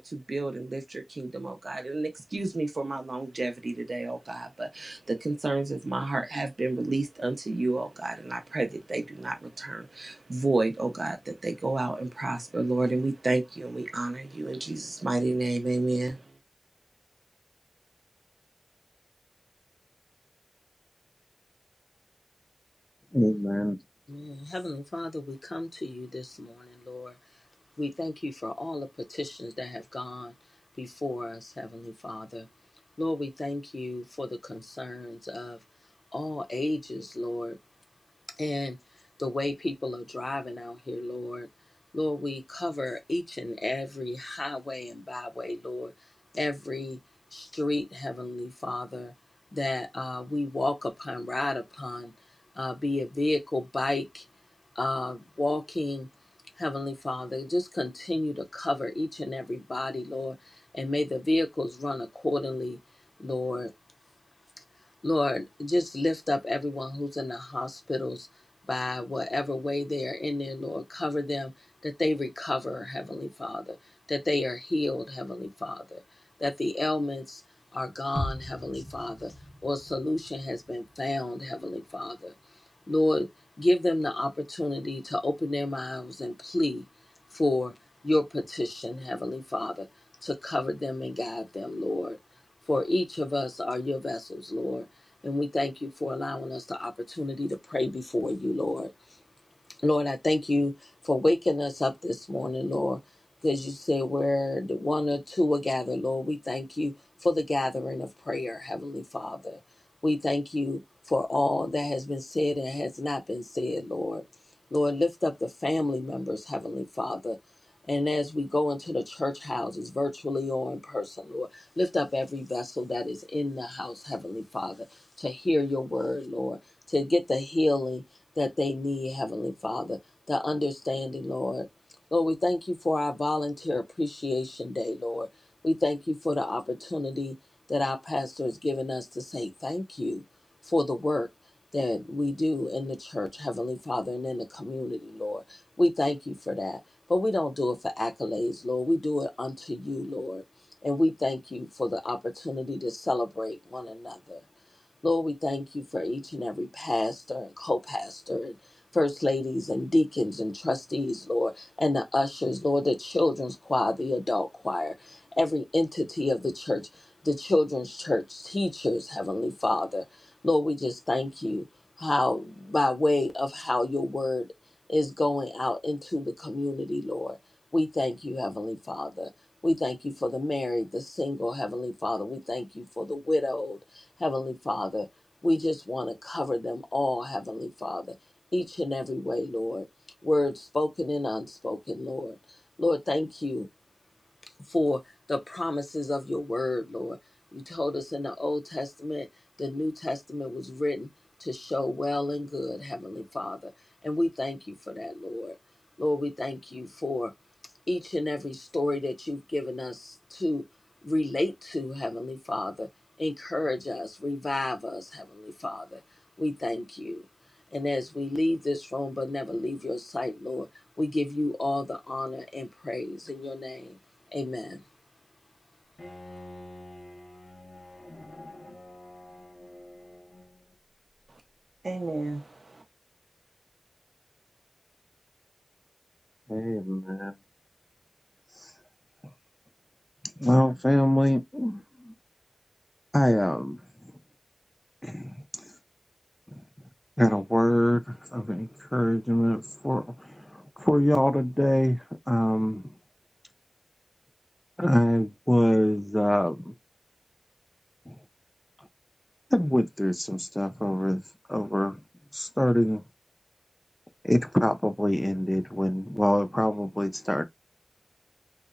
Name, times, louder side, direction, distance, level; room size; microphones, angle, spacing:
voice 1, 0.0-16.2 231.8-232.8, right 2 dB, 80° right, 0.5 m, -30 dB
voice 2, 23.1-23.8 236.5-237.4 240.4-242.1 243.1-243.8 245.0-245.6 246.5-246.6 247.2-252.8 254.8-256.7 258.1-258.2 259.5-261.2 261.5-262.0 262.3-263.0 264.2-267.4, left 1 dB, 15° left, 0.3 m, -25 dB
voice 3, 24.1-27.1 27.8-30.3 30.8-32.5 33.0-35.6 36.1-37.6 38.4-38.8 39.2-41.5 41.9-45.9 46.3-47.0 47.3-49.1 49.5-52.1 52.6-54.2 54.8-56.1 56.6-62.8 63.2-63.7 65.0-68.3 68.7-71.5 71.8-73.8 74.1-76.0 76.4-77.4 77.7-79.3 79.6-82.3 82.9-83.3 83.6-86.8 87.3-87.7 88.0-89.9 90.2-92.2 92.7-94.9 95.2-98.9 99.8-103.0 103.4-106.9 107.2-109.6 110.0-110.8 111.1-114.2 114.7-117.4 117.9-126.6 126.9-128.0 128.4-130.0 130.3-131.7 132.1-135.3 135.6-137.3 137.7-140.2 140.6-141.3 141.7-146.8 147.1-150.4 150.8-154.4 155.0-158.6 158.9-171.7 172.0-174.5 174.9-177.4 177.7-179.3 179.6-185.1 185.4-188.1 188.5-189.9 190.2-192.4 192.8-193.7 194.7-195.0 195.3-197.2 197.5-199.3 199.6-201.1 201.4-203.7 204.0-205.6 206.0-207.3 207.9-210.6 211.0-212.9 213.2-216.0 216.4-217.3 217.7-220.7 221.0-224.0 224.3-224.8, left 2 dB, 65° left, 0.5 m, -30 dB
sound 1, 78.2-82.1 82.4-82.5, equal, 20° right, 0.7 m, -39 dB
Bowed string instrument, 226.0-230.8, left 1 dB, 85° left, 1.0 m, -47 dB
2.8 x 2.0 x 2.4 m
wide cardioid pair, 65°, 0 cm